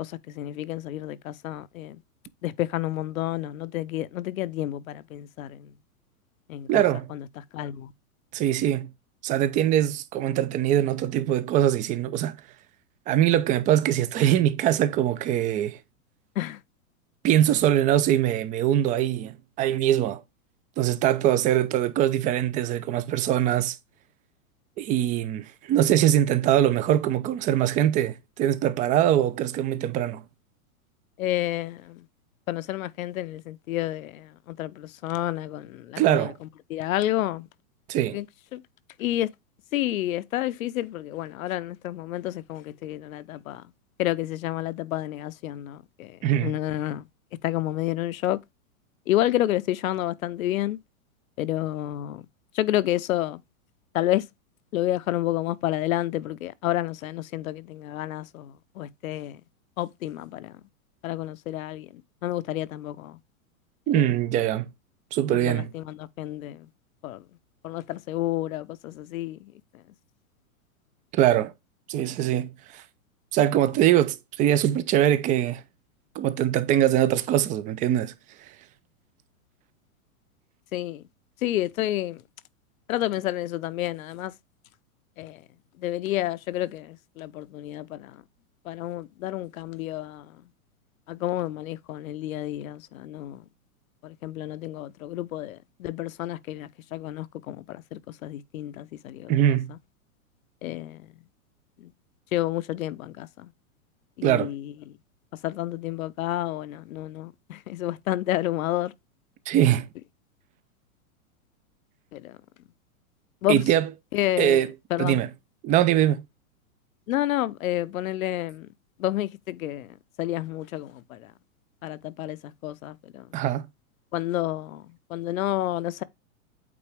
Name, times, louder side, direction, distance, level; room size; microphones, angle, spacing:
voice 1, 0.0-2.0 2.4-5.7 6.5-6.8 7.1-7.9 16.4-16.6 31.2-32.1 32.5-37.5 38.1-38.3 38.5-38.6 39.0-39.3 39.7-43.7 44.0-47.1 47.4-48.4 49.1-50.8 51.4-52.2 52.5-53.4 53.9-54.3 54.7-59.4 59.8-60.6 61.0-63.2 63.9-64.1 65.3-66.7 67.0-67.2 67.6-69.8 80.7-81.0 81.4-82.2 82.9-84.3 85.2-85.4 85.8-88.2 88.6-90.4 91.1-93.4 94.0-99.8 100.6-101.1 101.8-101.9 102.3-103.5 104.2-105.0 105.4-108.9 112.1-112.4 113.4-113.6 114.1-115.2 117.1-118.7 119.0-121.3 121.8-123.3 124.1-126.0, left 14 dB, 65° left, 0.8 m, -30 dB
voice 2, 6.7-7.1 8.3-8.9 9.2-12.4 13.1-15.8 17.2-20.2 20.8-23.8 24.8-30.2 36.0-36.3 37.9-38.2 46.2-46.5 63.9-64.7 65.1-65.7 71.1-71.5 71.9-72.8 73.3-75.6 76.2-78.1 99.3-99.7 104.2-104.5 109.5-109.9 113.5-113.9 114.4-114.7 115.0-115.3 115.6-116.2 123.3-123.7, right 11 dB, 20° right, 0.5 m, -22 dB
8.6 x 3.9 x 3.3 m
hypercardioid pair, 130°, 44 cm